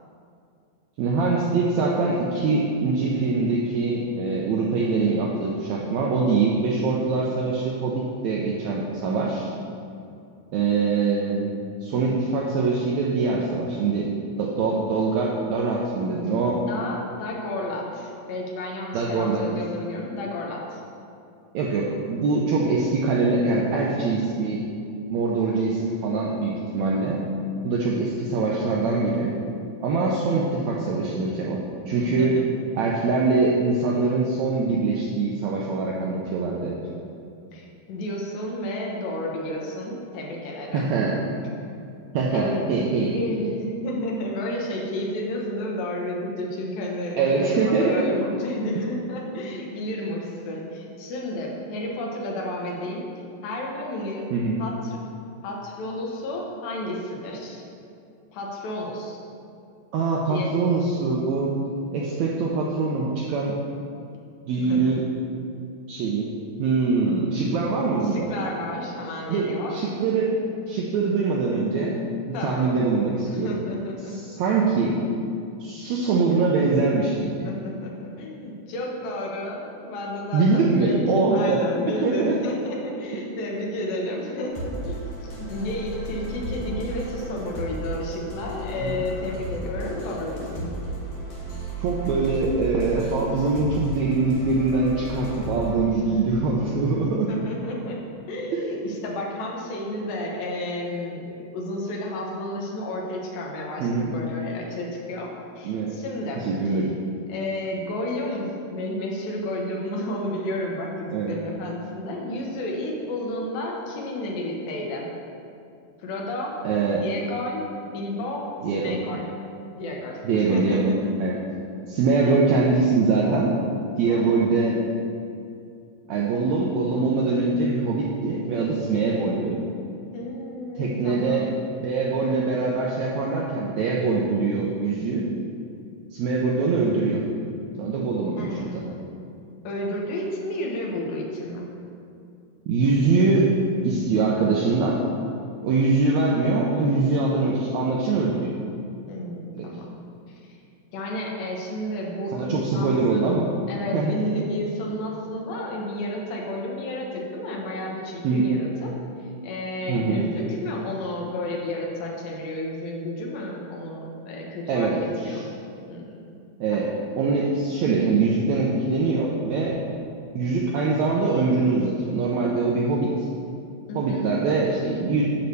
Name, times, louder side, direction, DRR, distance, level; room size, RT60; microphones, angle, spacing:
voice 1, 1.0-9.5 10.5-11.5 11.8-14.1 14.4-16.6 18.9-19.4 21.5-24.7 25.1-27.2 27.6-29.3 29.8-32.4 32.7-36.8 40.7-41.2 42.1-43.1 47.2-48.0 54.3-54.6 59.9-61.5 61.9-63.6 64.5-65.0 65.9-66.3 66.6-68.3 69.3-70.3 70.7-71.9 72.3-73.5 74.1-75.0 75.6-77.5 80.3-82.4 88.8-89.0 91.8-97.3 98.5-98.6 103.8-104.1 105.6-105.9 106.4-106.9 111.1-111.4 116.6-117.0 118.6-119.0 120.2-120.8 121.2-121.4 121.9-123.5 124.0-124.8 126.1-129.6 130.8-131.5 131.8-135.3 136.1-137.2 137.8-138.8 142.7-143.5 143.8-145.0 145.6-148.5 149.5-149.7 152.3-153.5 153.9-154.1 158.2-158.5 159.9-160.3 164.7-165.4 166.6-166.9 167.2-169.8 170.3-173.1 173.9-175.2, right 3 dB, 80° right, -3 dB, 1.6 m, -23 dB
voice 2, 16.1-20.8 31.9-32.4 37.5-40.9 42.3-42.7 43.0-53.0 53.4-54.3 54.6-55.0 55.4-57.7 58.3-59.2 60.3-60.5 64.6-65.0 68.0-69.7 72.3-72.7 73.3-74.2 77.4-81.0 81.3-90.7 95.9-96.1 97.0-98.0 98.3-105.3 105.6-106.9 107.3-115.1 116.0-116.6 116.9-118.5 118.8-119.2 119.8-121.1 122.1-122.4 124.1-124.9 128.9-129.3 130.1-131.5 138.4-139.1 139.6-141.7 149.1-149.9 150.3-150.4 150.9-153.3 153.7-158.9 159.2-165.4 165.9-166.2 166.7-166.9 173.9-174.4, left 1 dB, 85° left, -2 dB, 2.9 m, -32 dB
sound 1, 84.5-95.7, right 1 dB, 60° left, 2.3 m, -34 dB
9.2 x 3.3 x 6.7 m, 2.5 s
omnidirectional pair, 3.9 m